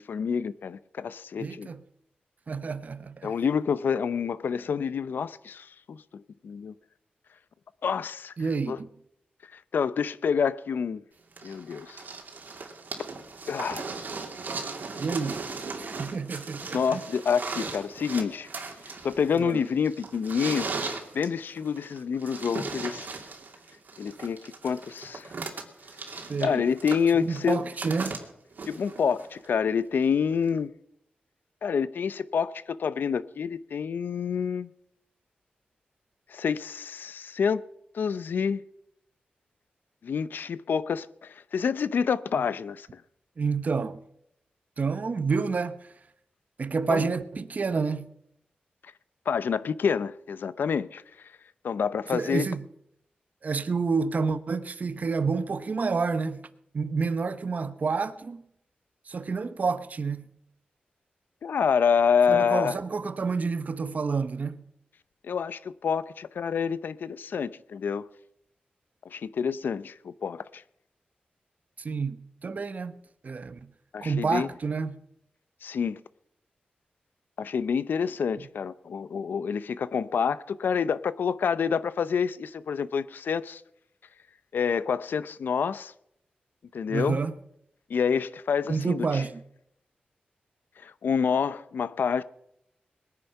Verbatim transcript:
Formiga, cara. Cacete. Eita. É um livro que eu falei, é uma coleção de livros. Nossa, que susto aqui, meu. Nossa! E aí? Então, deixa eu pegar aqui um. Meu Deus. Ah. E aí? Nossa, aqui, cara, seguinte. Tô pegando um livrinho pequenininho, bem do estilo desses livros do ele, ele tem aqui quantos? Sim. Cara, ele tem oitocentos... Um pocket, né? Tipo um pocket, cara. Ele tem... Cara, ele tem esse pocket que eu tô abrindo aqui, ele tem... seiscentos e vinte e poucas... seiscentas e trinta páginas, cara. Então... Então, viu, né? É que a página é pequena, né? Página pequena, exatamente. Então dá para fazer... Esse, acho que o tamanho que ficaria bom um pouquinho maior, né? Menor que uma quatro, só que não pocket, né? Cara... Sabe qual, sabe qual que é o tamanho de livro que eu tô falando, né? Eu acho que o pocket, cara, ele tá interessante, entendeu? Achei interessante o pocket. Sim, também, né? É, compacto, bem... né? Sim. Achei bem interessante, cara. O, o, ele fica compacto, cara, e dá para colocar, daí dá para fazer isso, por exemplo, oitocentos, é, quatrocentos nós, entendeu? Uhum. E aí a gente faz assim, do, um nó, uma página,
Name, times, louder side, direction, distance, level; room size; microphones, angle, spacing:
voice 1, 0.0-1.7 3.2-6.0 6.4-6.7 7.8-8.3 8.7-8.8 9.5-11.0 11.4-12.0 13.5-13.9 16.7-18.5 19.0-20.7 21.1-23.1 24.0-25.3 26.4-27.6 28.7-30.7 31.6-34.7 36.3-37.6 37.9-38.6 40.0-43.0 46.9-47.1 49.3-51.0 51.6-52.5 61.4-62.8 65.2-68.0 69.1-70.6 73.9-74.5 75.6-76.0 77.4-83.6 84.5-85.9 86.7-87.2 87.9-89.3 90.8-92.2, left 6 dB, 85° left, 0.6 m, -27 dB
voice 2, 1.4-1.8 2.5-3.3 8.4-8.9 15.0-15.4 15.8-17.0 19.4-19.6 26.3-26.7 27.2-28.1 43.4-44.0 44.8-45.8 46.6-48.1 52.1-52.6 53.4-56.5 56.7-58.4 59.1-60.3 62.3-64.6 71.8-72.9 73.2-73.6 74.0-75.0 86.9-87.3 88.7-89.4, right 4 dB, 50° right, 0.9 m, -29 dB
sound 1, 11.4-29.5 30.5-30.6, right 4 dB, 70° right, 2.7 m, -37 dB
20.5 x 9.8 x 5.8 m
wide cardioid pair, 85°, 3 cm